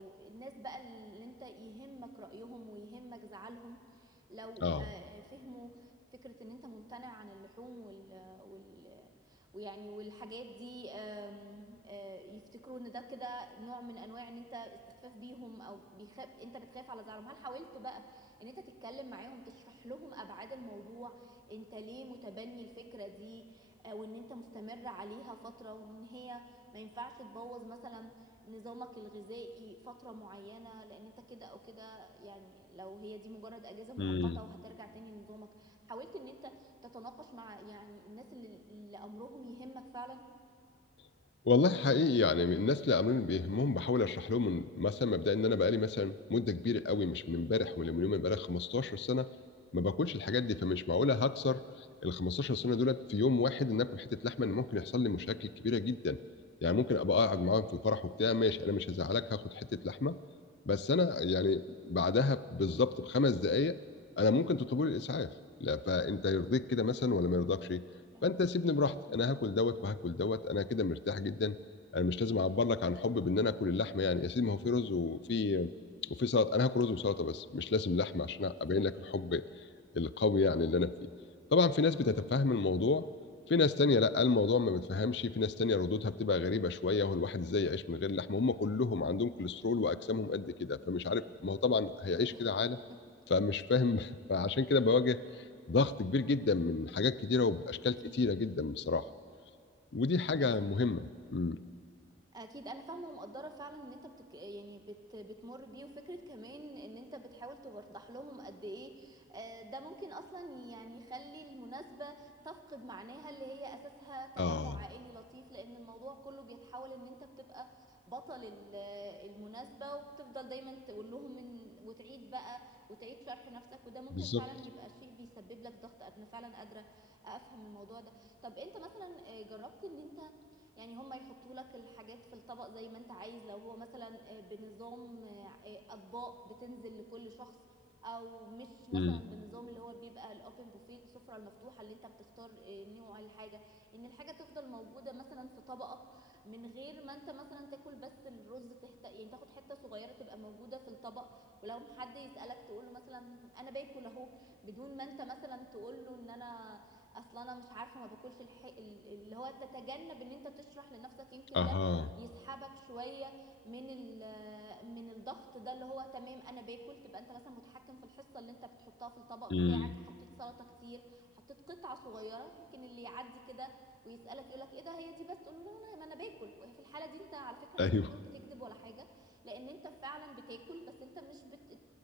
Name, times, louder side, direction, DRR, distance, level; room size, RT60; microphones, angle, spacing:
voice 1, 0.0-5.9 6.2-18.5 18.8-40.2 68.1-68.3 69.1-69.2 78.6-78.8 92.3-92.4 98.0-98.2 100.6-100.7 102.3-137.6 138.0-161.8 162.1-169.9 170.4-170.5 170.8-171.3 171.7-173.7 174.0-181.8, right 1 dB, 20° right, 6 dB, 1.5 m, -48 dB
voice 2, 34.0-34.4 41.4-49.3 49.7-51.6 52.0-56.2 56.6-60.2 60.7-63.8 64.2-65.3 65.6-67.8 68.2-71.6 71.9-75.7 76.0-79.4 79.9-80.9 81.5-83.1 83.5-92.8 93.3-95.2 95.7-99.0 99.9-101.6 114.4-114.8 124.1-124.4 138.9-139.2 161.5-162.1 169.5-169.9 177.8-178.1, left 4 dB, 60° left, 15 dB, 0.6 m, -30 dB
29.0 x 17.0 x 8.0 m, 2.2 s
head